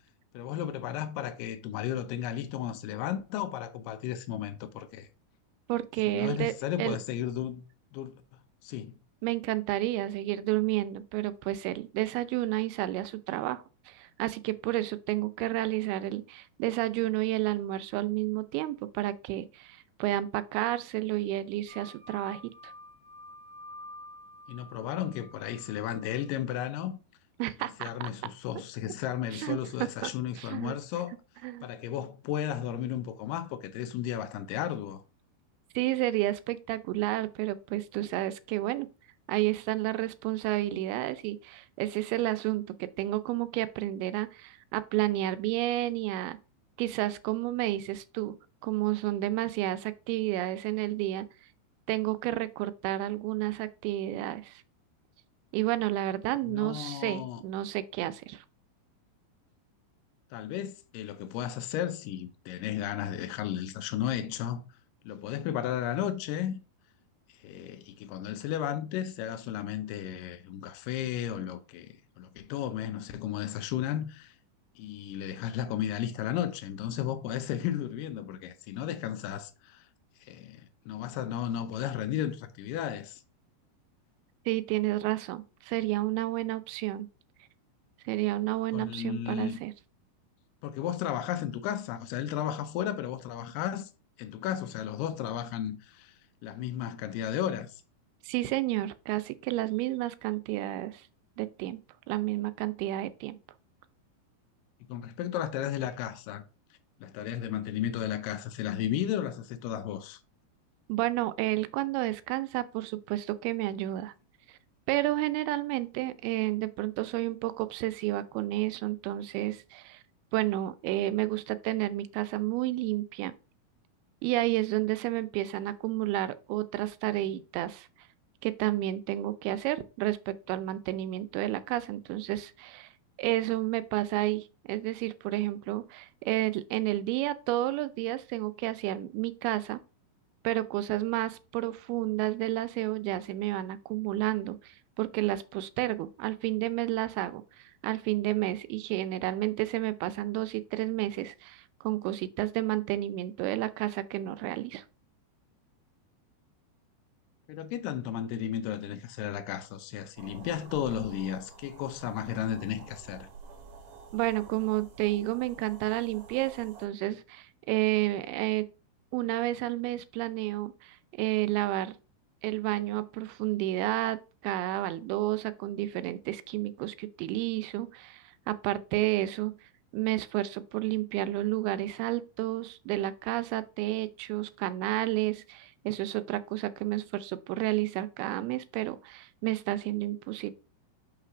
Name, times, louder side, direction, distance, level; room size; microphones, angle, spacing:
voice 1, 0.3-5.1 6.1-7.7 7.9-9.0 24.5-27.0 27.8-31.1 31.6-35.0 56.4-57.4 60.3-64.7 65.0-66.6 67.4-74.3 74.8-79.9 80.2-83.2 88.7-89.6 90.6-93.9 94.2-96.1 96.4-97.7 104.8-106.4 107.0-110.2 157.5-163.3, left 10 dB, 75° left, 2.1 m, -34 dB
voice 2, 5.7-7.0 9.2-22.7 27.4-28.1 29.3-29.6 30.0-30.1 30.4-30.8 31.4-31.7 35.8-38.9 39.3-46.4 46.8-48.4 48.6-51.3 51.9-54.6 55.5-58.4 84.5-87.1 88.1-89.7 98.2-101.0 101.4-101.8 102.1-103.4 110.9-114.1 114.9-120.0 120.3-123.3 124.2-127.9 128.4-132.9 133.2-139.8 140.4-154.8 164.1-168.7 169.1-172.0 172.4-179.5 179.9-190.5, right 16 dB, 85° right, 2.5 m, -31 dB
sound 1, 21.7-26.5, left 1 dB, 30° right, 0.5 m, -49 dB
sound 2, 160.2-166.9, right 5 dB, 70° right, 2.3 m, -49 dB
6.3 x 3.3 x 4.9 m
omnidirectional pair, 4.4 m